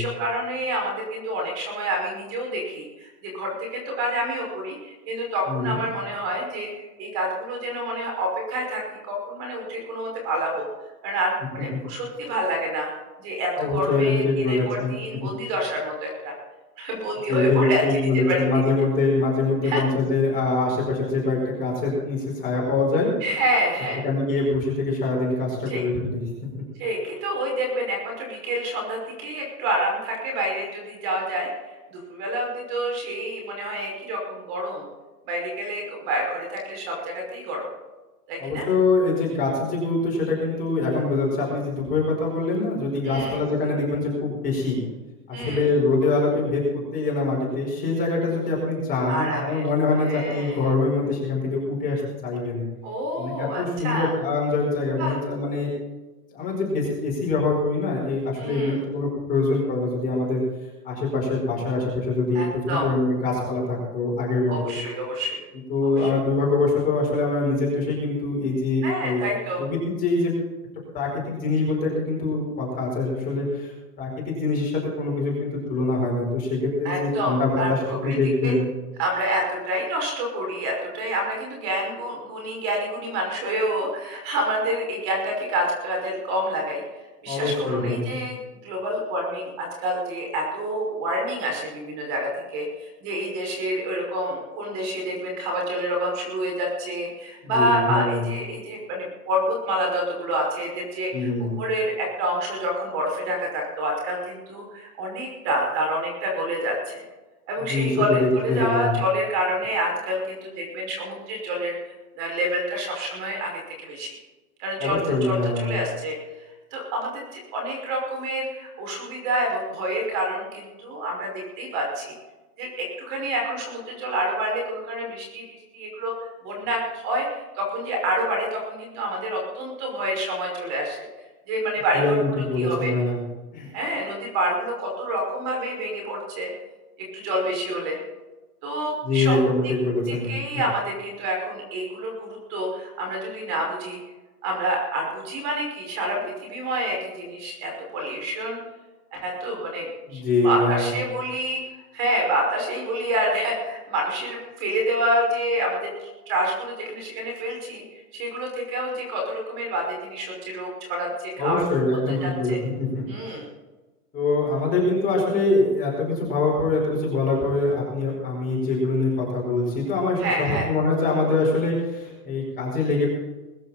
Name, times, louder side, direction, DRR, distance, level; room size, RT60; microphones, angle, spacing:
voice 1, 0.0-10.7 11.0-12.9 13.2-16.3 16.8-17.8 18.1-18.4 19.6-19.8 23.2-24.0 25.7-25.8 26.8-31.5 31.9-34.8 35.2-37.7 38.3-38.7 43.0-43.4 45.3-45.7 49.1-49.6 50.0-50.6 52.8-54.1 55.0-55.1 58.4-58.8 62.3-62.9 64.5-65.4 65.8-66.1 68.8-69.6 76.8-78.2 78.4-78.6 79.0-86.8 87.2-88.4 88.6-101.3 101.6-107.0 107.5-111.8 112.2-113.6 113.9-114.2 114.6-116.2 116.7-122.1 122.6-126.1 126.4-131.0 131.5-132.9 133.7-136.5 137.0-138.0 138.6-139.4 140.1-144.0 144.4-148.6 149.1-151.6 151.9-161.8 162.2-162.6 163.1-163.4 170.2-170.7, right 1 dB, 30° right, 1 dB, 5.7 m, -28 dB
voice 2, 5.5-5.8 11.7-11.8 13.6-15.3 17.3-23.1 24.0-26.2 38.4-44.8 45.3-52.6 53.2-55.7 56.3-60.4 60.8-64.7 65.7-69.2 69.6-70.3 70.9-73.7 74.0-78.7 87.3-88.2 97.4-98.2 101.1-101.5 107.6-109.0 114.8-115.7 131.9-133.2 133.5-133.7 139.0-140.6 150.1-150.9 161.4-163.4 164.1-173.1, left 3 dB, 20° left, -3 dB, 5.0 m, -24 dB
22.0 x 11.0 x 4.2 m, 1.2 s
hypercardioid pair, 160°, 47 cm